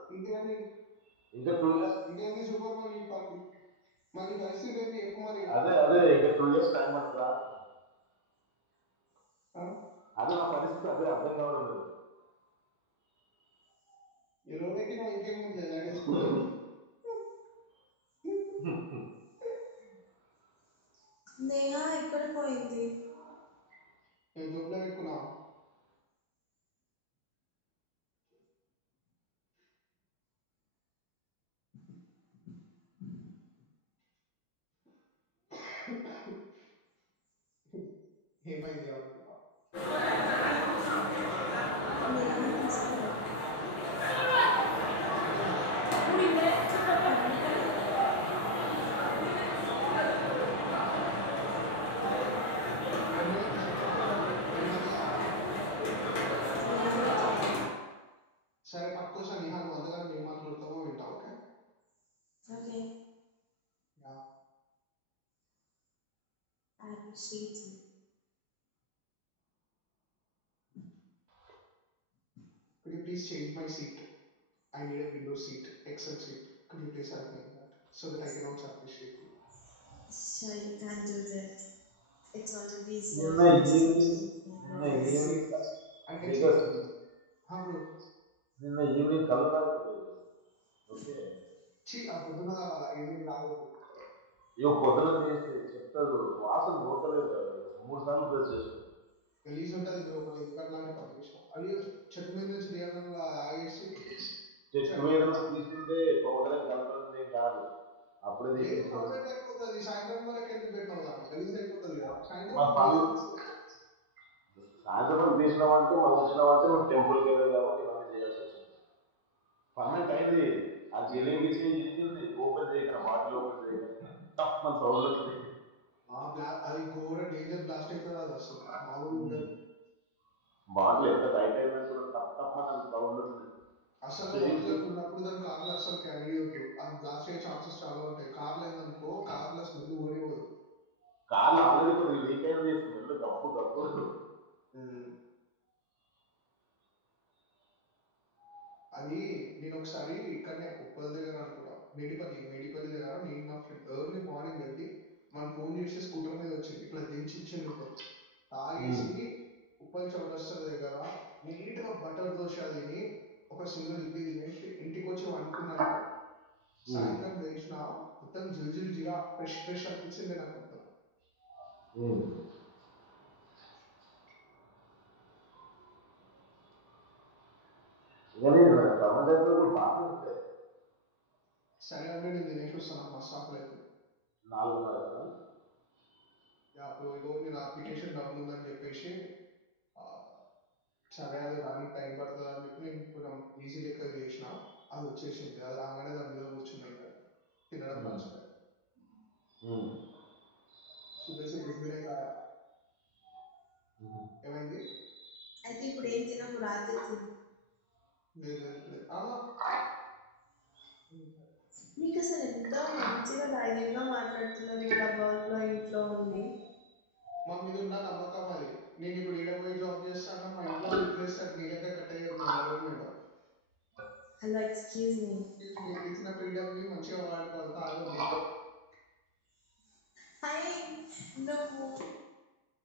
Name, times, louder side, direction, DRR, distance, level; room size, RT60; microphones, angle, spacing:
voice 1, 0.1-0.6 2.1-3.4 4.1-5.7 5.9-6.0 9.5-9.8 14.4-16.6 17.0-17.2 18.2-18.6 19.4-19.5 19.9-20.0 24.3-25.3 35.5-36.7 37.7-37.9 38.4-39.1 45.1-45.6 53.2-55.4 58.6-61.4 64.0-64.2 72.8-73.9 74.7-75.6 75.8-76.4 76.7-77.6 77.9-79.3 84.8-85.5 86.1-86.7 87.5-87.8 91.9-93.7 99.4-103.9 104.8-105.5 108.5-113.4 121.1-121.7 123.3-124.3 126.1-129.5 134.0-140.5 144.7-145.1 148.9-154.9 155.3-157.9 158.5-159.3 159.9-163.1 163.5-166.0 166.8-168.0 168.3-170.8 181.8-183.8 186.7-189.3 189.9-190.2 191.1-194.6 194.9-197.1 197.7-198.4 201.3-202.3 204.4-204.8 208.3-209.4 211.1-211.3 217.4-223.1 225.6-228.2, equal, 5° left, -9 dB, 0.5 m, -39 dB
voice 2, 1.3-1.9 5.5-7.4 10.2-11.8 15.9-16.4 18.6-18.7 80.2-80.5 83.1-84.2 84.6-85.4 86.2-86.8 88.6-90.1 91.1-91.3 94.6-95.6 95.9-98.6 104.1-104.3 104.7-107.6 108.2-109.0 112.0-112.1 112.5-113.0 114.8-118.4 119.8-120.6 120.9-123.7 124.4-125.3 129.1-129.4 130.7-133.4 134.3-134.8 135.6-135.9 141.3-144.1 148.5-148.6 158.8-159.0 166.9-167.2 171.5-171.7 171.9-172.3 173.6-173.7 178.3-180.4 184.5-185.3 198.0-198.2 199.6-199.9 200.9-201.4 203.3-203.4 204.0-204.2 204.8-204.9 205.2-205.5 209.6-209.8 217.2-217.4 220.8-221.0 222.4-222.5 228.2-228.4, right 1 dB, 75° right, -3 dB, 0.9 m, -29 dB
voice 3, 21.3-23.0 31.9-32.0 32.5-32.6 33.0-33.3 42.0-43.2 47.1-48.0 56.6-57.6 62.4-62.9 66.8-67.8 70.7-70.8 80.1-81.7 82.3-85.0 90.9-91.0 201.6-201.7 205.6-207.3 211.7-216.5 224.4-225.5 230.4-232.0, left 3 dB, 90° left, -3 dB, 0.8 m, -36 dB
korea baseball, 39.7-57.7, equal, 70° left, 1.6 m, -31 dB
5.9 x 2.0 x 2.7 m, 1.1 s
omnidirectional pair, 2.3 m